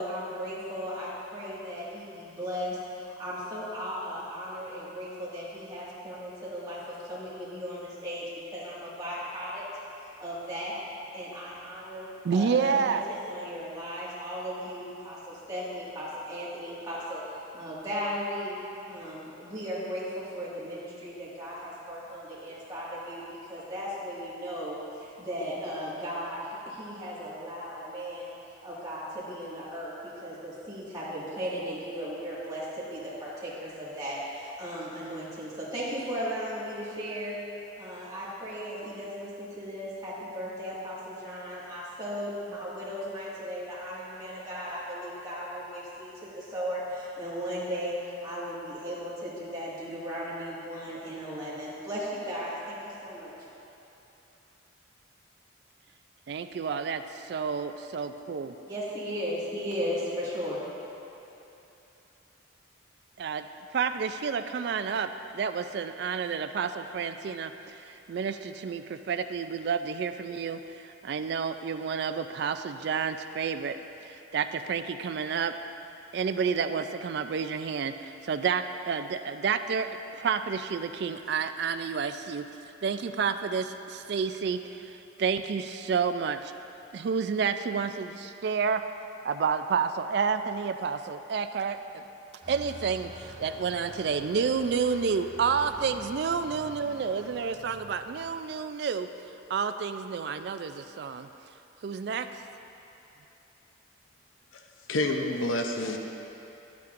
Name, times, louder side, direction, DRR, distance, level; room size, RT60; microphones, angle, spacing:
voice 1, 0.0-9.6 10.0-10.8 11.1-18.6 18.9-28.3 28.6-37.4 37.8-53.3 58.7-60.6, equal, 20° right, -9 dB, 1.8 m, -36 dB
voice 2, 12.2-13.1 56.3-58.5 63.2-63.5 63.7-75.5 76.1-82.4 82.8-86.5 86.9-88.8 89.2-92.0 92.5-99.1 99.5-101.3 101.8-102.3, right 6 dB, 55° right, 9 dB, 0.3 m, -30 dB
Bus, 92.4-98.3, equal, 5° right, 1.2 m, -47 dB
voice 3, 104.5-106.0, left 1 dB, 90° left, 3 dB, 0.6 m, -29 dB
10.5 x 8.3 x 2.5 m, 2.9 s
head